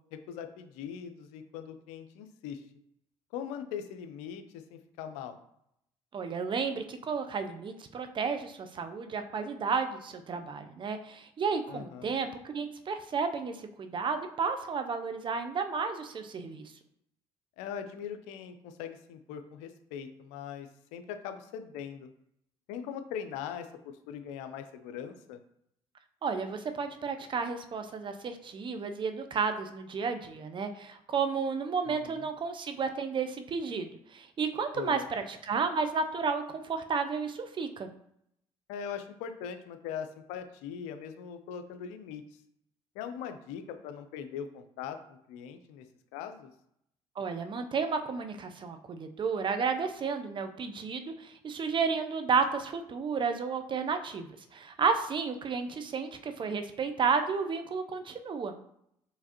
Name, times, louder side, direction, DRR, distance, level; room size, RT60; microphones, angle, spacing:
voice 1, 0.1-2.6 3.3-5.4 11.7-12.1 17.6-22.1 22.7-25.4 31.9-32.3 34.7-35.0 38.7-42.2 42.9-45.9 46.1-46.5, left 8 dB, 90° left, 8 dB, 0.4 m, -41 dB
voice 2, 6.1-13.5 13.8-16.6 26.2-37.9 47.2-54.3 54.5-58.5, right 5 dB, 45° right, 7 dB, 0.6 m, -32 dB
4.7 x 3.2 x 2.9 m, 0.75 s
supercardioid pair, 65°, 12 cm